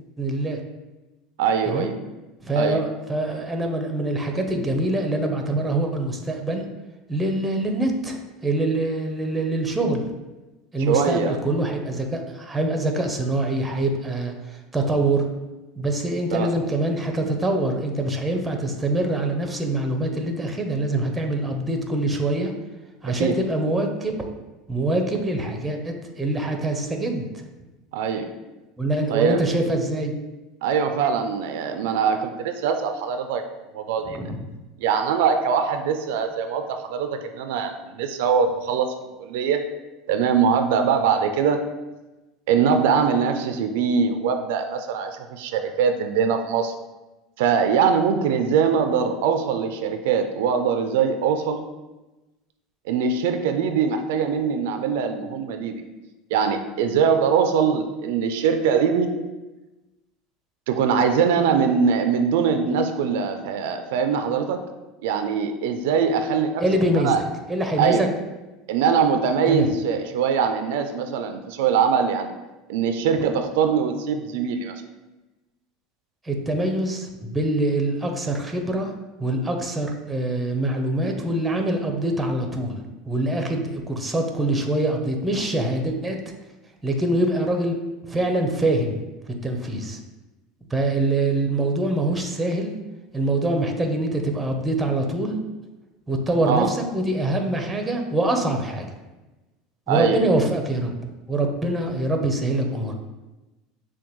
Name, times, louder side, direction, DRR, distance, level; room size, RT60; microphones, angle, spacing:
voice 1, 0.2-0.6 1.7-1.9 2.4-6.7 7.1-10.0 10.7-15.3 15.8-22.5 23.0-24.1 24.7-27.2 28.8-30.1 34.1-34.4 66.6-67.1 67.5-68.1 69.5-69.7 76.2-78.9 79.2-86.2 86.8-87.8 88.0-89.0 89.3-90.0 90.7-92.7 93.1-95.4 96.1-98.9 99.9-100.9 101.3-102.9, right 1 dB, 10° right, 3 dB, 0.7 m, -24 dB
voice 2, 1.4-2.0 2.5-2.8 10.9-11.3 16.3-16.5 23.2-23.3 27.9-28.3 29.1-29.4 30.6-33.4 33.7-34.2 34.8-38.9 39.2-39.6 40.1-41.6 42.5-46.7 47.4-51.6 52.9-55.8 56.3-59.2 60.7-64.6 65.0-66.6 67.0-67.2 67.8-68.0 68.7-72.3 72.7-74.8 96.5-96.7 99.9-100.2, right 6 dB, 75° right, 7 dB, 0.3 m, -22 dB
5.9 x 2.2 x 3.0 m, 1.1 s
hypercardioid pair, 95°, 0 cm